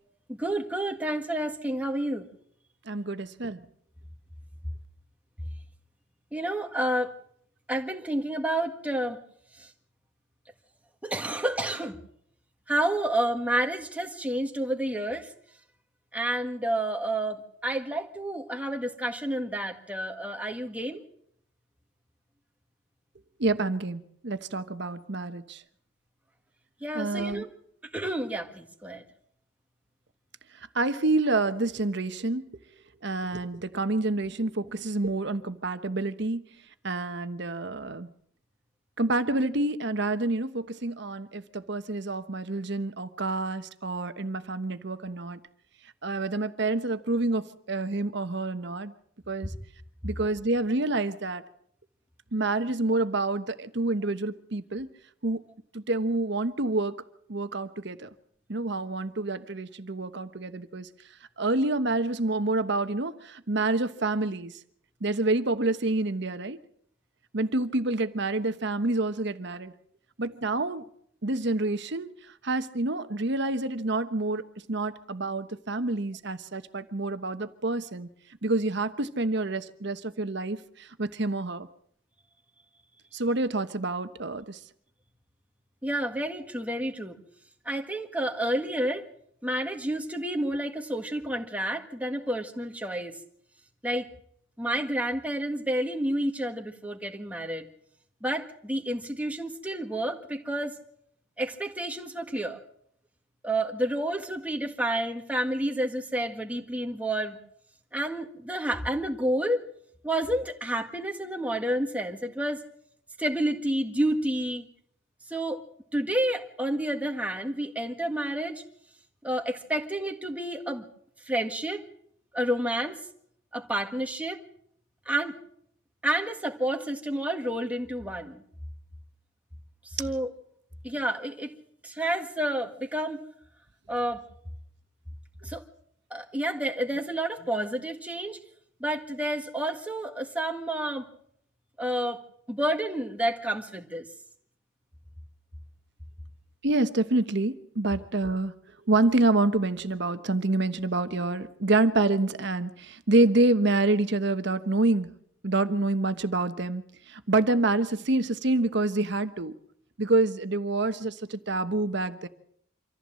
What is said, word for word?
Good, good. Thanks for asking. How are you? I'm good as well. You know, uh, I've been thinking about uh, how uh, marriage has changed over the years, and uh, uh, I'd like to have a discussion on that. Uh, uh, are you game? Yep, I'm game. Let's talk about marriage. Yeah. So you Uh, know, yeah. Please go ahead. I feel uh, this generation and the coming generation focuses more on compatibility and uh, compatibility and rather than you know focusing on if the person is of my religion or caste or in my family network or not, uh, whether my parents are approving of uh, him or her or not, because because they have realized that marriage is more about the two individual people who to tell who want to work work out together, you know, how want to that relationship to work out together. Because earlier marriage was more, more about, you know, marriage of families. There's a very popular saying in India, right? When two people get married, their families also get married. But now this generation has, you know, realized that it's not more it's not about the families as such, but more about the person, because you have to spend your rest rest of your life with him or her. So, what are your thoughts about uh, this? Yeah, very true, very true. I think uh, earlier marriage used to be more like a social contract than a personal choice. Like my grandparents barely knew each other before getting married, but the institution still worked because expectations were clear. Uh, the roles were predefined, families, as you said, were deeply involved, and the ha- and the goal wasn't happiness in the modern sense. It was stability, duty. So today, on the other hand, we enter marriage uh, expecting it to be a friendship, a romance, a partnership, and and a support system all rolled into one. So yeah, it, it has uh, become uh, so uh, yeah. There, there's a lot of positive change, but there's also some uh, uh, burden that comes with this. Yes, definitely. But uh, one thing I want to mention about something you mentioned about your grandparents, and they they married each other without knowing without knowing much about them, but their marriage sustained sustained because they had to, because divorce is such a taboo back then.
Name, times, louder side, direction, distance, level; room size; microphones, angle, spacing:
voice 1, 0.3-2.3 6.3-7.2 7.7-9.2 9.6-9.7 11.0-12.0 12.7-15.3 16.1-21.0 26.8-27.5 27.9-29.0 85.8-87.2 87.7-89.0 89.4-93.2 93.8-94.1 94.6-97.7 98.2-100.7 101.4-102.6 103.4-107.4 107.9-109.6 110.0-112.6 113.2-114.7 115.3-115.6 115.9-118.6 119.2-120.8 121.3-121.8 122.3-123.0 123.5-124.4 125.1-125.3 126.0-128.4 129.9-130.3 130.8-131.5 131.8-133.2 133.9-134.2 135.4-135.6 136.1-138.4 138.8-141.1 141.8-142.2 142.5-144.1, right 1 dB, 5° right, 1.8 m, -30 dB
voice 2, 2.9-3.6 23.4-25.6 26.9-27.4 30.7-32.4 33.0-36.4 36.8-38.1 39.0-45.4 46.0-48.9 49.3-49.5 50.0-51.4 52.3-54.9 55.2-55.4 55.7-56.9 57.3-58.1 58.5-60.9 61.4-64.5 65.0-66.6 67.3-69.7 70.2-70.8 71.2-72.1 72.4-74.4 74.7-78.1 78.4-81.7 83.1-84.6 146.6-148.5 148.9-155.1 155.4-156.8 157.1-159.5 160.0-162.3, right 2 dB, 60° right, 1.2 m, -27 dB
26.0 x 14.5 x 7.6 m
head